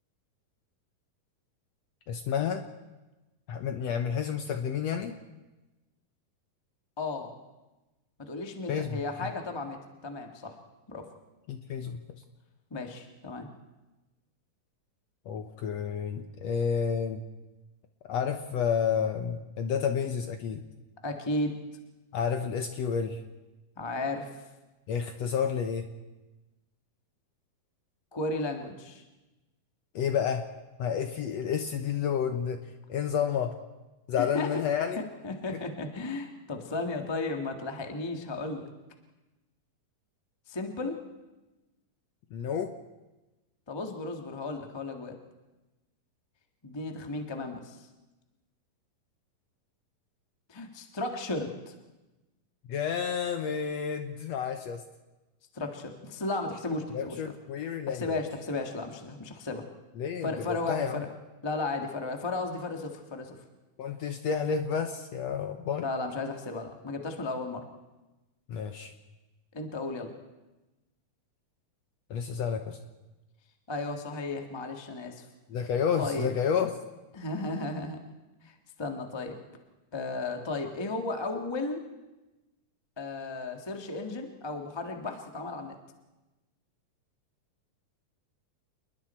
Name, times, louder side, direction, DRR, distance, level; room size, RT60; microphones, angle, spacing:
voice 1, 2.1-2.6 3.5-5.1 8.7-9.0 11.5-12.0 15.3-17.2 18.1-20.6 22.1-23.2 24.9-25.9 29.9-30.5 30.8-32.6 32.9-33.6 34.1-35.0 35.5-35.6 42.3-42.7 52.7-54.8 56.9-58.1 60.0-61.1 63.8-65.9 68.5-68.9 72.1-72.8 75.5-76.8, left 7 dB, 70° left, 7 dB, 1.7 m, -30 dB
voice 2, 7.0-7.4 8.2-10.5 10.9-11.1 12.7-13.5 21.0-21.6 23.8-24.3 28.1-29.0 34.2-34.5 35.0-38.7 40.5-41.0 43.7-45.2 46.6-47.9 50.5-51.7 55.5-57.2 57.9-59.6 60.2-61.1 61.4-63.4 65.8-67.6 69.5-70.1 73.7-75.3 76.0-76.3 77.1-78.0 78.4-79.4 79.9-81.8 83.0-85.7, left 2 dB, 25° left, 3 dB, 0.5 m, -34 dB
28.0 x 21.0 x 4.4 m, 1.1 s
omnidirectional pair, 4.0 m